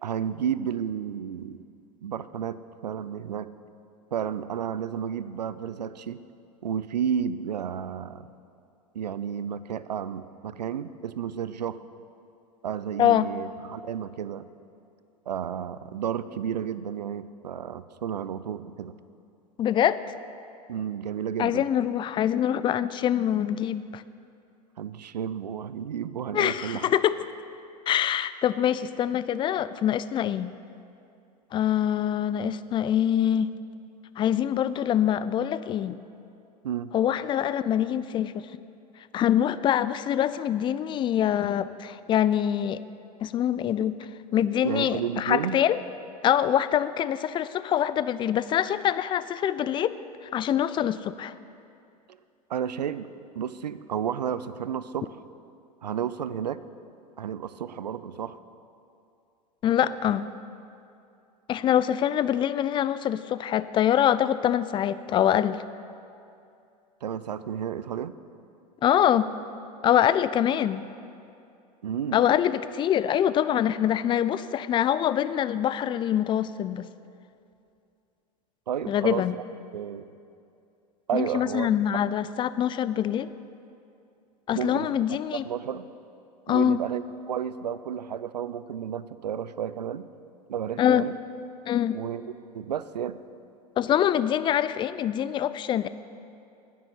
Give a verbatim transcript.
هنجيب البرفانات فعلا من هناك. فعلا انا لازم اجيب فيرزاتشي. وفي آه، يعني مكان آه، مكان اسمه زرجوف، آه زي اه. علامة كده، آه دار كبيرة جدا يعني في في صنع العطور وكده. بجد. مم، جميلة جدا. عايزين نروح عايزين نروح بقى نشم ونجيب. هنشم وهنجيب وهنعمل كل حاجة. طب ماشي، استنى كده، في ناقصنا ايه؟ آه ناقصنا ايه؟ عايزين برضو، لما بقولك ايه، مم. هو احنا بقى لما نيجي نسافر هنروح بقى، بص دلوقتي مديني آه، يعني اسمهم ايه دول، يعني مديني حاجتين. الاتنين. اه، واحدة ممكن نسافر الصبح وواحدة بالليل، بس انا شايفة ان احنا نسافر بالليل عشان نوصل الصبح. أنا شايف، بصي هو احنا لو سافرنا الصبح هنوصل هناك هنبقى الصبح برضه، صح؟ لا، احنا لو سافرنا بالليل من هنا نوصل الصبح، الطيارة هتاخد ثماني ساعات او اقل. تمن ساعات من هنا إيطاليا. اه، او اقل كمان، او مم. اقل بكتير. ايوه طبعا، احنا ده احنا بص، احنا هو بينا البحر المتوسط بس. طيب خلاص غالبا يعني. نمشي أيوه هو مثلا على الساعة اتناشر بالليل، اصل ممكن هما نسافر على الساعة مديني. اتناشر ونبقى اه. نايم كويس بقى وكل حاجة، فاهم؟ ممكن ننام في الطيارة شوية كمان لو عرفنا اه. يعني. امم وبس يعني. اصل هما مديني، عارف ايه، مديني اوبشن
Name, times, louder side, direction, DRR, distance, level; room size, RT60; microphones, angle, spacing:
voice 1, 0.0-1.6 2.0-3.5 4.1-6.2 6.6-8.3 8.9-11.8 12.6-14.5 15.3-19.0 20.7-21.7 24.8-26.8 36.6-36.9 44.6-45.6 52.5-53.1 53.4-55.1 55.8-56.6 57.2-58.4 67.0-68.1 71.8-72.2 78.7-79.4 79.7-80.0 81.1-81.8 84.5-85.9 86.5-87.0 87.3-90.1 90.5-91.1 91.9-92.2 92.5-93.2, right 8 dB, 90° right, 14 dB, 0.5 m, -32 dB
voice 2, 19.6-20.0 21.4-24.0 26.3-27.2 27.9-30.5 31.5-33.5 34.2-36.0 36.9-38.5 39.1-42.8 43.2-44.0 44.3-45.8 46.2-50.0 50.3-51.3 59.6-60.3 61.5-65.6 68.8-69.3 69.8-70.9 72.1-76.9 78.9-79.4 81.1-83.3 84.5-85.4 86.5-86.8 90.8-91.0 91.7-92.0 93.8-95.9, left 10 dB, 25° left, 15 dB, 0.4 m, -24 dB
9.5 x 9.4 x 5.7 m, 2.6 s
hypercardioid pair, 95°, 21 cm